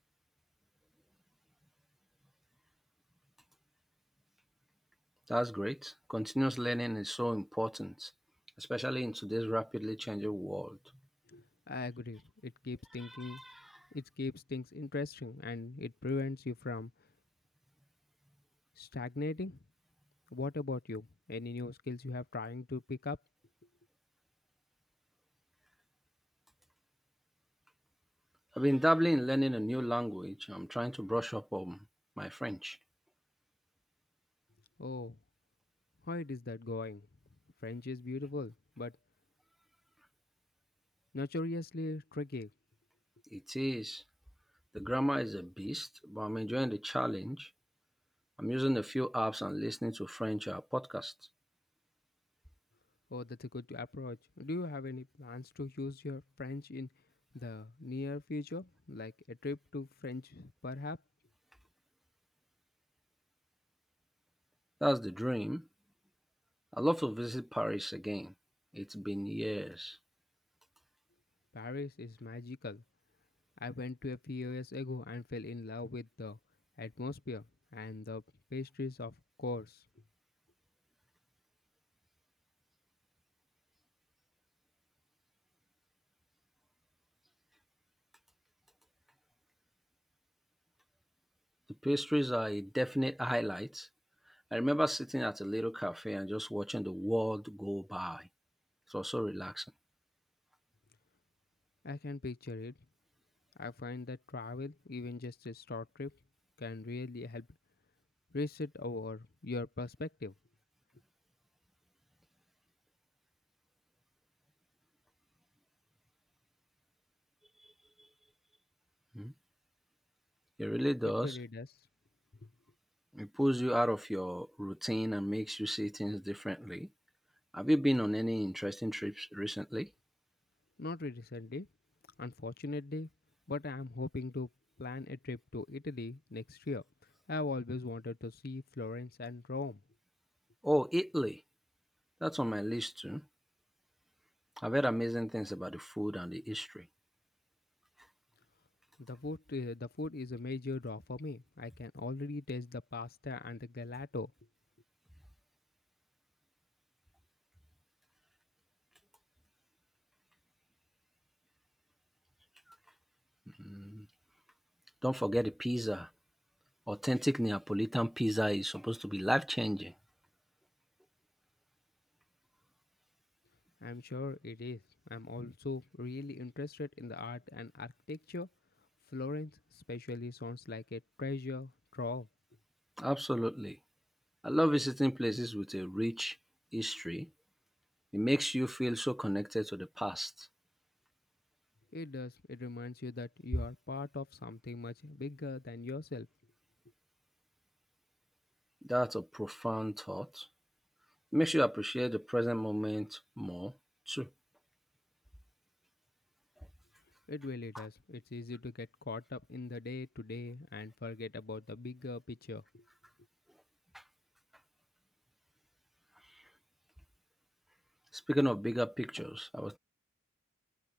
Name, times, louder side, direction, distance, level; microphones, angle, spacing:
voice 1, 5.3-8.1 8.6-10.8 13.2-13.6 28.5-31.8 32.2-32.8 43.3-44.0 44.7-47.5 48.4-51.1 64.8-65.6 66.7-68.3 68.7-70.0 91.8-93.9 94.5-98.3 98.9-99.7 119.1-119.3 120.6-121.4 123.1-126.9 127.5-129.9 140.6-141.4 142.2-143.2 144.6-146.9 163.6-164.1 165.0-166.1 166.9-169.9 183.0-183.8 184.4-186.4 186.7-187.3 188.1-190.5 198.9-200.5 201.3-203.7 204.1-204.3 207.7-207.8 213.9-214.0 218.1-219.8, equal, ahead, 0.9 m, -33 dB
voice 2, 11.3-13.4 13.9-16.9 18.8-19.6 20.3-23.2 34.8-35.2 36.0-37.1 37.6-39.0 41.1-42.5 53.1-56.9 57.3-61.0 71.5-72.8 73.6-76.4 76.8-77.5 77.7-78.2 78.5-79.8 101.8-102.7 103.6-106.2 106.6-107.5 108.3-110.3 121.0-121.7 122.4-122.5 130.8-131.7 132.2-133.1 133.5-134.5 134.8-136.8 137.3-139.8 149.0-154.3 173.8-174.8 175.1-178.5 179.1-182.3 191.9-196.3 207.3-212.9, left 3 dB, 45° left, 0.7 m, -40 dB
head